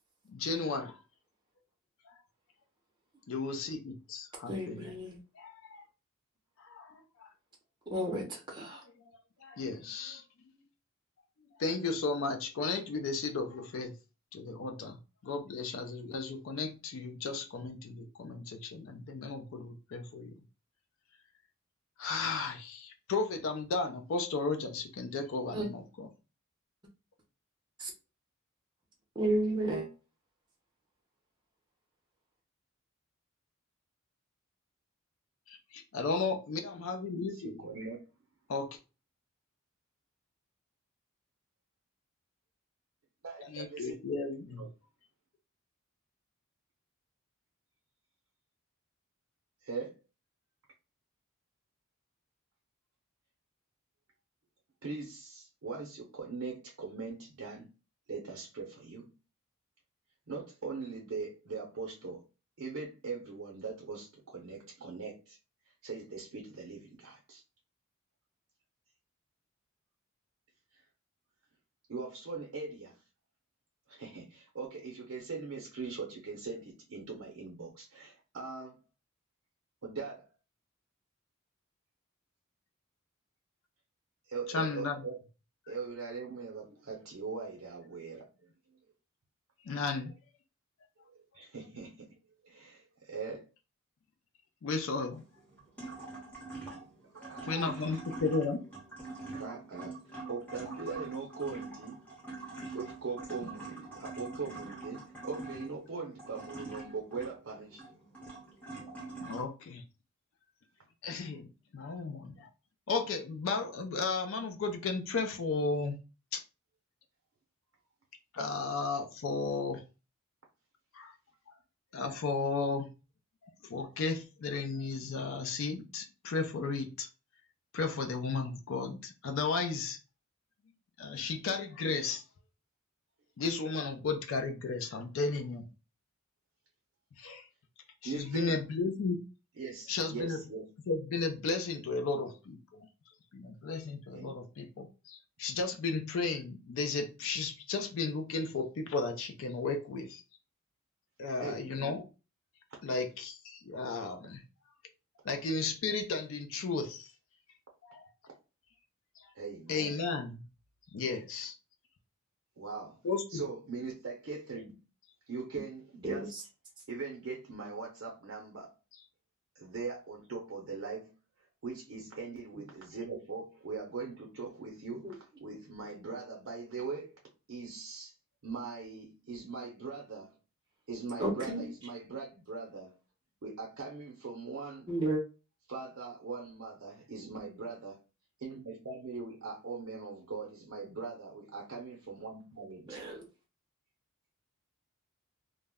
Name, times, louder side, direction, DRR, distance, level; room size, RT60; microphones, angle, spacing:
voice 1, 0.3-1.0 2.1-2.2 3.3-4.9 5.3-5.8 6.6-7.3 8.7-8.8 9.4-10.2 11.6-13.9 14.3-20.3 22.0-26.1 35.5-37.6 38.5-38.7 43.4-44.7 84.5-85.0 89.6-90.1 94.6-95.2 97.5-98.6 109.2-109.8 111.0-111.5 111.7-112.5 112.9-116.0 116.3-116.4 118.3-119.8 120.9-121.1 121.9-122.9 123.6-127.1 127.7-130.0 131.0-132.2 133.4-135.7 137.2-137.5 138.0-139.2 139.9-140.4 140.9-142.9 143.3-150.2 151.2-152.0 152.8-154.4 155.2-157.1 157.8-158.1 159.2-159.3 159.7-160.4 160.9-161.6 163.0-163.4, left 4 dB, 65° left, 5 dB, 0.4 m, -34 dB
voice 2, 4.5-5.2 7.9-8.8 25.5-25.7 27.8-27.9 29.2-29.9 166.0-166.3 175.0-175.1 181.2-181.7 184.9-185.2 192.9-193.3, right 1 dB, 20° right, 0 dB, 0.6 m, -32 dB
voice 3, 37.3-38.0 43.2-44.0 44.5-44.7 49.6-50.0 54.8-57.7 58.1-59.1 60.3-62.2 62.6-65.4 65.8-67.4 70.7-70.8 71.9-73.0 73.9-78.8 79.8-80.3 84.3-85.2 85.7-88.3 91.3-92.1 92.4-93.5 97.1-98.0 99.3-102.1 102.7-107.9 138.0-138.6 139.6-140.6 144.1-144.3 151.4-152.0 159.3-160.0 162.6-163.0 163.3-164.8 165.3-166.3 166.9-168.7 169.6-171.1 171.6-177.1 177.5-178.1 178.4-180.3 180.9-182.9 183.4-184.9 185.7-188.0 188.4-193.0, right 4 dB, 70° right, 0 dB, 0.6 m, -41 dB
sound 1, 95.2-109.4, right 3 dB, 5° left, 0.9 m, -45 dB
2.1 x 2.0 x 3.4 m, 0.31 s
head